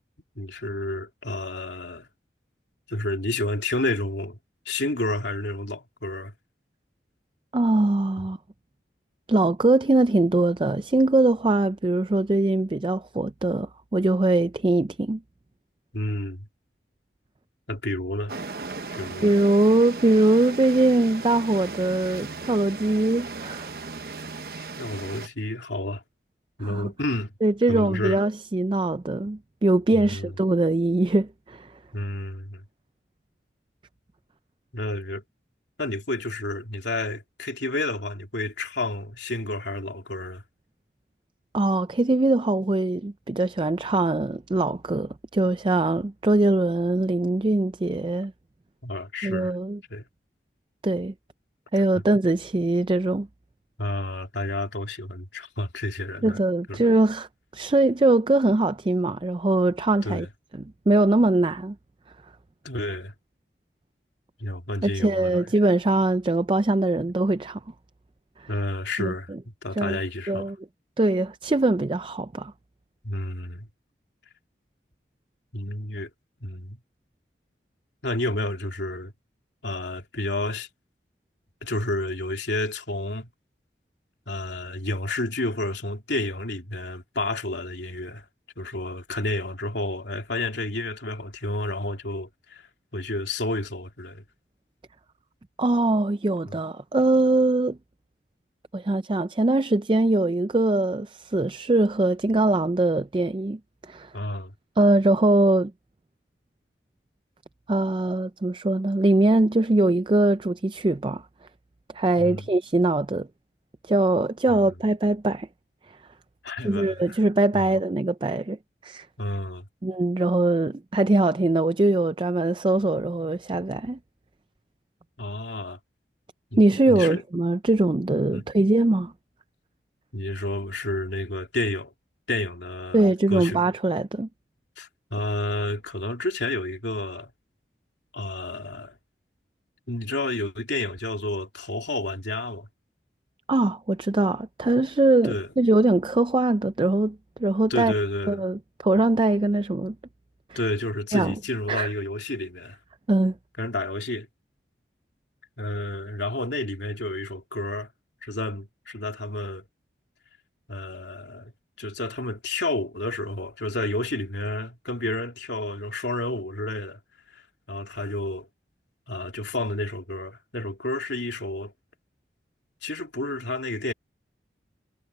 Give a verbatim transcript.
你是呃，就是你喜欢听那种新歌儿还是那种老歌儿？哦，老歌听的挺多的，新歌的话，比如说最近比较火的，我就会听一听。嗯，那比如呢？比比如如，比如最近大火的跳楼机，跳楼机，好啊，可能嗯，对这可能不种比较是，洗脑的、有辨识嗯度的音乐。嗯，那就那你会就是你在 K T V 的话，你会唱新歌还是老歌呢？哦，K T V 的话，我会比较喜欢唱老歌，就像周杰伦、林俊杰，啊，还是有这对，还有邓紫棋这种。呃，大家都喜欢唱这些人的是的，歌，就是很是就歌很好听嘛，然后唱起来也对没有那么难，对，有万而金油的感觉，且基本上整个包厢的人都会唱，嗯，是嗯，大大这样家一起唱，就对气氛比较好吧。嗯，音乐，嗯，那你有没有就是呃比较喜就是有一些从呃影视剧或者从电影里边扒出来的音乐，就是说看电影之后，哎，发现这个音乐特别好听，然后就回去搜一搜之类的。哦，有的，呃，我想想，前段时间有一个死侍和金刚狼的电影，嗯呃，然后呃，怎么说呢？里面就是有一个主题曲吧，还嗯挺洗脑的，叫叫嗯，拜拜拜，就拜拜，是就是拜拜嗯的那个拜，嗯嗯，然后还挺好听的，我就有专门搜索，然后下载。啊，你你是有什你是么这种的嗯，推荐吗？你是说是那个电影电影的对，这种扒歌曲吗？出来的。呃，可能之前有一个，呃，你知道有个电影叫做《头号玩家》吗？哦，我知道，它是对就是有点科幻的，然后然后对戴对对呃头上戴一个那什么对，就是自己进样，入到一个游戏里面，嗯，跟人打游戏。嗯，然后那里面就有一首歌儿是在是在他们呃就在他们跳舞的时候，就在游戏里面跟别人跳这种双人舞之类的，然后他就啊、就放的那首歌儿那首歌儿是一首其实不是他那个电影。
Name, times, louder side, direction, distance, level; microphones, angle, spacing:
voice 1, 0.3-2.1 2.9-4.4 4.6-6.3 15.9-16.5 17.7-18.4 19.0-19.3 24.8-26.0 26.6-27.3 27.7-28.2 29.9-30.3 31.9-32.6 34.7-35.2 35.8-40.4 48.8-49.6 49.9-50.0 51.9-52.0 53.8-56.4 56.7-56.8 60.0-60.3 62.6-63.1 64.4-65.5 68.5-69.3 69.6-70.5 73.0-73.7 75.5-76.1 76.4-76.8 78.0-79.1 79.6-80.7 81.6-83.3 84.3-88.2 88.6-92.7 92.9-94.2 96.4-96.6 104.1-104.5 112.2-112.5 114.5-114.8 116.4-117.2 117.5-117.7 119.2-119.7 125.2-125.8 126.5-127.2 128.3-128.5 130.1-131.9 132.3-133.6 134.8-137.3 138.1-139.0 139.9-142.7 145.2-145.5 147.7-148.4 150.5-152.8 153.6-154.3 155.6-157.9 158.2-159.6 160.7-161.5 161.8-167.0 167.3-167.4 167.7-168.5 169.1-171.7 172.8-173.9, left 2 dB, 85° left, 3.2 m, -30 dB
voice 2, 7.5-8.4 9.3-15.2 19.2-23.7 26.6-26.9 27.4-31.7 41.5-48.3 49.2-49.8 50.8-51.1 51.7-53.3 56.2-57.3 57.5-60.3 60.9-61.8 64.8-67.6 68.4-68.5 69.0-69.4 69.8-70.0 70.3-70.6 71.0-72.5 95.6-97.8 98.7-103.6 103.9-104.1 104.8-105.7 107.7-111.2 111.9-113.3 113.8-115.5 116.6-118.6 118.8-119.1 119.8-124.0 126.6-129.1 132.9-134.3 143.5-147.9 148.3-149.9 150.5-150.6 151.1-151.3 151.7-151.9 153.1-153.3, right 2 dB, 25° right, 0.4 m, -22 dB
sound 1, 18.3-25.3, right 3 dB, 55° right, 1.0 m, -36 dB
head